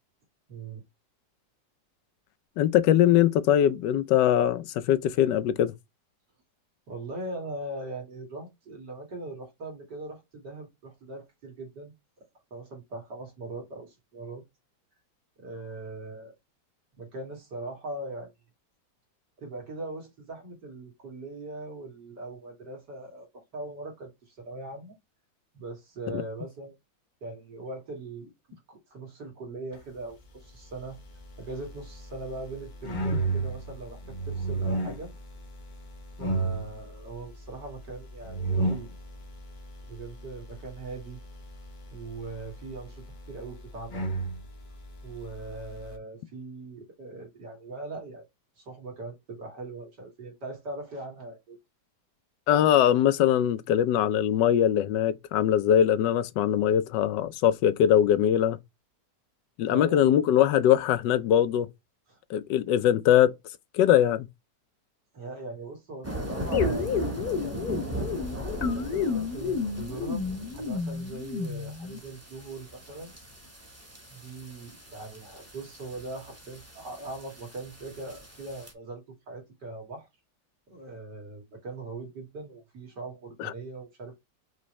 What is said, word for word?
مم. انت كلمني انت، طيب انت سافرت فين قبل كده؟ والله انا يعني رحت الاماكن اللي رحتها قبل كده. رحت دهب رحت دهب كتير جدا، رحت مثلا بتاع خمس مرات او ست مرات. آه، مكان الصراحه يعني تبقى كده وسط زحمه الكليه وال او مدرسه. رحتها اول مره كنت في ثانويه عامه، بس آه مثلا يعني وقت ال... في نص الكليه كده او في نص السنه، اجازه نص السنه بقى بين الترمين كده، مثلا لو محتاج تفصل او حاجه. فهو بصراحه مكان يعني رهيب، بجد مكان هادي وفي أنشطة كتير قوي بتتعمل. وفي آه، يعني بقى لا يعني صحبة كمان بتبقى حلوة. مش عارف ايه انت عايز تعرف ايه عنها يعني. اه، مثلا اتكلمنا عن المية اللي هناك عاملة ازاي، لان انا اسمع ان ميتها صافية كده وجميلة. الاماكن اه اللي ممكن الواحد يروحها هناك برضه، الايفنتات كده يعني. يا- يعني بص، هو الصراحة يعني الأماكن اللي تروح ت- تزورها حاجة مثلا زي حاجة زي البلو هول مثلا. دي يعني بص، هو ده حرفيا أعمق مكان كده كده نزلته في حياتي كبحر. آه، مكان غويط جدا وفيه شعاب مرجانية ومش عارف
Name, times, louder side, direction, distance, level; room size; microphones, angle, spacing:
voice 1, 0.5-0.8 6.9-11.9 12.5-14.4 15.4-16.3 17.0-18.3 19.4-25.0 25.5-26.8 27.2-31.0 31.4-35.1 36.2-38.9 39.9-41.2 41.9-44.0 45.0-48.3 48.6-51.6 59.7-60.1 62.1-62.2 65.1-70.2 70.5-73.1 74.1-80.1 80.7-84.2, right 2 dB, 75° right, 2.6 m, -40 dB
voice 2, 2.6-5.7 52.5-58.6 59.6-61.7 62.3-63.3 63.7-64.3 83.4-83.5, left 10 dB, 80° left, 1.3 m, -22 dB
sound 1, 30.5-46.0, right 3 dB, 35° left, 0.8 m, -35 dB
sound 2, 66.0-78.7, right 1 dB, 10° right, 0.9 m, -38 dB
sound 3, 66.5-72.0, left 6 dB, 65° left, 1.3 m, -31 dB
5.2 x 3.2 x 3.1 m
omnidirectional pair, 1.9 m